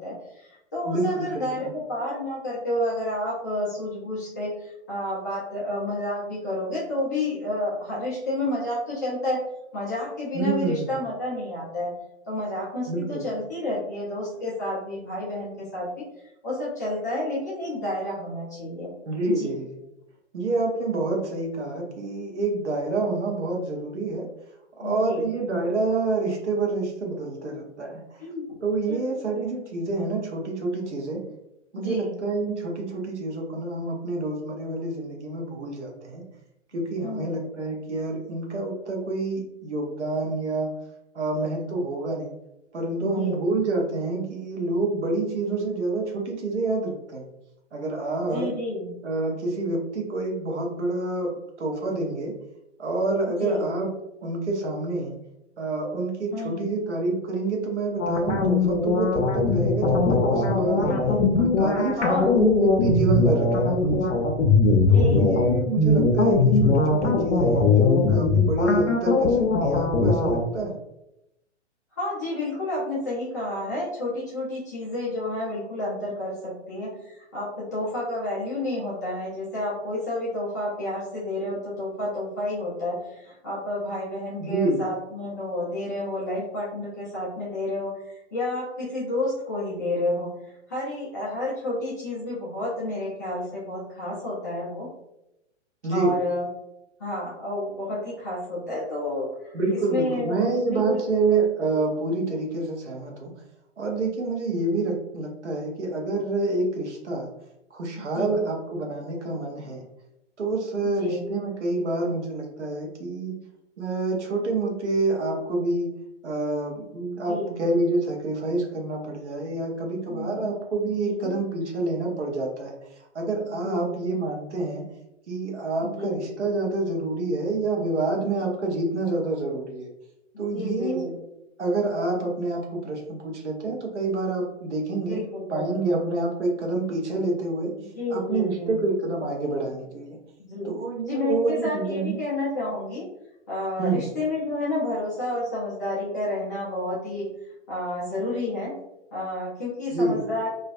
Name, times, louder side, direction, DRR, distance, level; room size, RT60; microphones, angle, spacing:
voice 1, 0.0-9.4 9.7-11.9 12.3-16.0 16.4-18.9 19.3-19.5 24.8-25.3 27.4-27.6 28.2-28.6 28.9-29.0 31.7-32.1 37.0-37.4 43.0-43.4 48.3-48.9 53.3-53.7 56.3-56.7 60.8-61.3 62.0-62.4 64.8-65.3 71.9-90.3 90.7-94.9 95.9-96.5 97.0-101.0 108.0-108.4 110.8-111.2 117.1-117.6 120.1-120.5 121.0-121.3 123.5-123.9 125.8-126.2 128.3-128.4 130.3-131.2 135.0-136.0 137.8-138.8 140.4-140.7 141.1-143.1 143.5-147.3 147.7-148.7 149.1-150.5, left 1 dB, 15° left, -8 dB, 0.3 m, -30 dB
voice 2, 0.9-1.7 10.3-10.9 12.9-13.2 19.1-19.7 20.3-24.3 24.8-28.2 28.6-31.2 31.7-36.2 36.7-40.7 41.1-42.3 42.7-47.2 47.7-48.4 49.0-51.3 51.6-52.3 52.8-53.9 54.2-55.2 55.6-60.9 61.4-62.0 62.3-64.1 64.9-70.8 84.4-84.8 95.8-96.2 99.5-103.3 103.8-107.3 107.7-109.8 110.4-113.4 113.8-115.9 116.2-122.7 123.1-124.9 125.3-129.9 130.4-131.1 131.6-135.2 135.5-137.7 138.1-140.2 140.6-142.2 143.8-144.0 149.9-150.2, right 3 dB, 70° right, 1 dB, 0.8 m, -27 dB
sound 1, 58.0-70.4, left 3 dB, 80° left, 0.5 m, -20 dB
2.4 x 2.2 x 2.5 m, 0.87 s
figure-of-eight pair, 115°, 36 cm